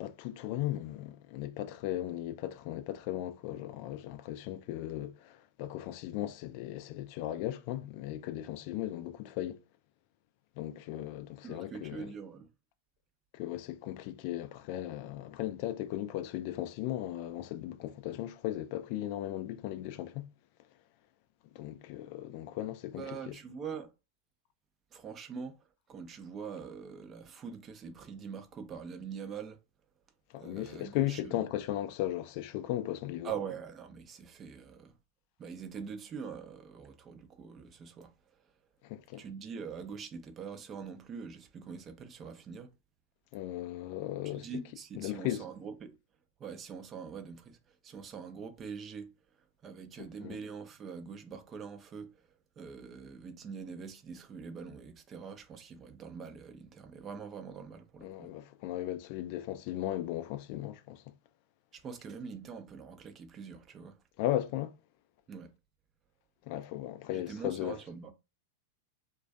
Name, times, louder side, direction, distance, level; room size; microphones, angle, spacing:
voice 1, 0.0-9.6 10.6-12.1 13.3-20.3 21.5-23.3 30.3-33.3 38.8-39.2 43.3-44.5 45.0-45.4 50.2-50.4 58.0-61.0 64.2-64.7 66.5-67.8, left 13 dB, 55° left, 0.3 m, -37 dB
voice 2, 11.4-12.5 23.0-23.9 24.9-25.6 25.9-29.6 30.4-31.4 33.2-34.9 35.4-38.1 39.2-42.7 44.2-46.0 46.4-49.1 49.6-52.3 52.6-58.3 61.7-64.0 65.3-65.5 67.1-68.1, right 6 dB, 30° right, 0.5 m, -44 dB
2.2 x 2.2 x 2.5 m
hypercardioid pair, 120°, 0 cm